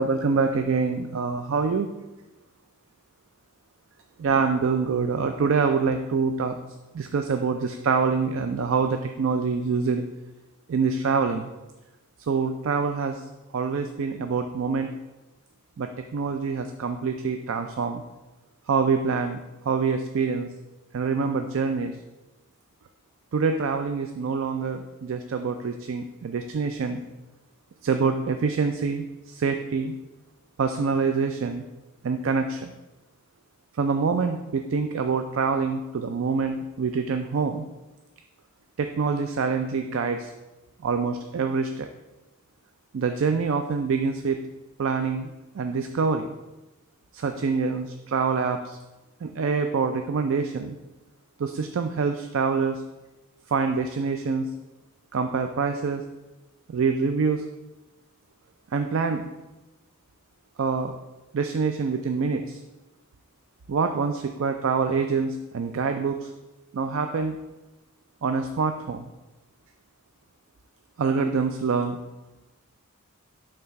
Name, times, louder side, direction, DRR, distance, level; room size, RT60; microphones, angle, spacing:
voice 1, 0.0-1.9 4.2-6.6 6.9-10.0 10.7-11.5 12.3-13.2 13.5-14.9 15.8-18.0 18.7-19.4 19.6-20.5 20.9-22.0 23.3-27.0 27.8-29.9 30.6-31.6 32.0-32.7 33.8-37.7 38.8-40.3 40.8-41.9 42.9-44.4 44.8-45.3 45.5-46.3 47.1-48.8 49.2-50.8 51.4-52.8 53.5-54.5 55.1-56.0 56.7-57.4 58.7-59.2 60.6-60.9 61.3-62.6 63.7-66.3 66.7-67.4 68.2-69.1 71.0-72.0, right 5 dB, 70° right, 6 dB, 0.4 m, -25 dB
7.2 x 3.4 x 5.7 m, 1.1 s
head